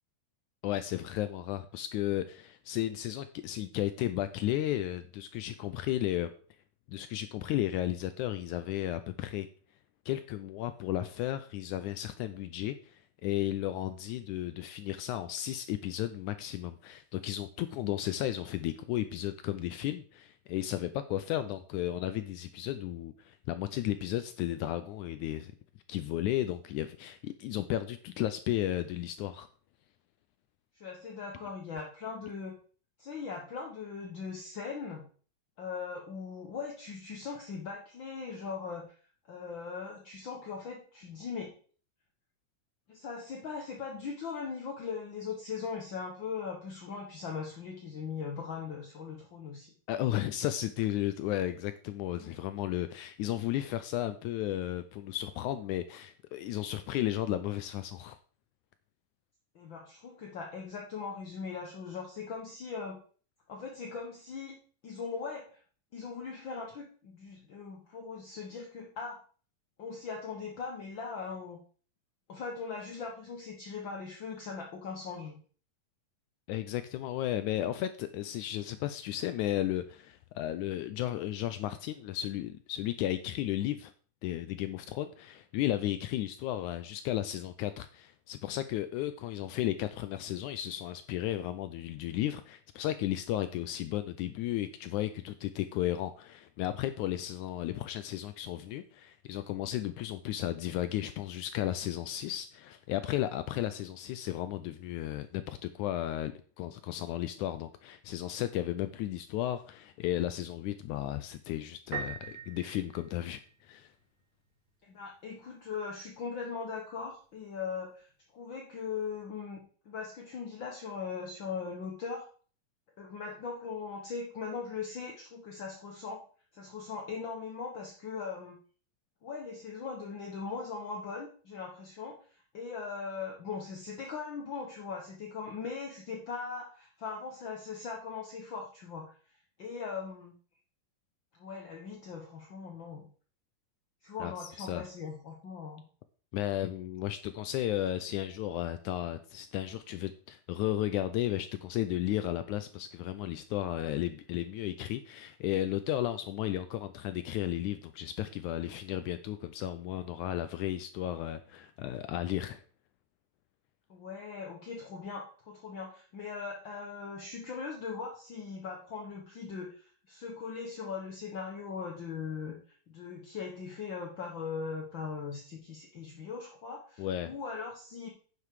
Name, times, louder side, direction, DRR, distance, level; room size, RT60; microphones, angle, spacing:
voice 1, 0.6-6.3 6.9-9.5 10.0-25.5 25.9-29.5 49.9-58.2 76.5-83.9 84.2-113.9 144.2-144.8 146.3-162.6 177.0-177.3, left 13 dB, 80° left, 11 dB, 1.8 m, -34 dB
voice 2, 30.7-32.5 33.0-35.1 35.6-38.9 39.3-41.5 42.9-49.7 52.2-52.3 59.5-63.0 63.5-64.6 64.8-65.6 65.9-69.2 69.8-71.6 72.3-75.4 114.8-122.3 123.0-126.2 126.5-128.6 129.2-139.2 139.6-140.3 141.3-143.1 144.0-145.8 163.9-172.6 172.9-178.1, left 5 dB, 60° left, 1 dB, 1.3 m, -40 dB
Piano, 111.9-113.7, right 5 dB, 40° right, 1.8 m, -41 dB
9.8 x 6.9 x 4.8 m, 0.42 s
omnidirectional pair, 3.9 m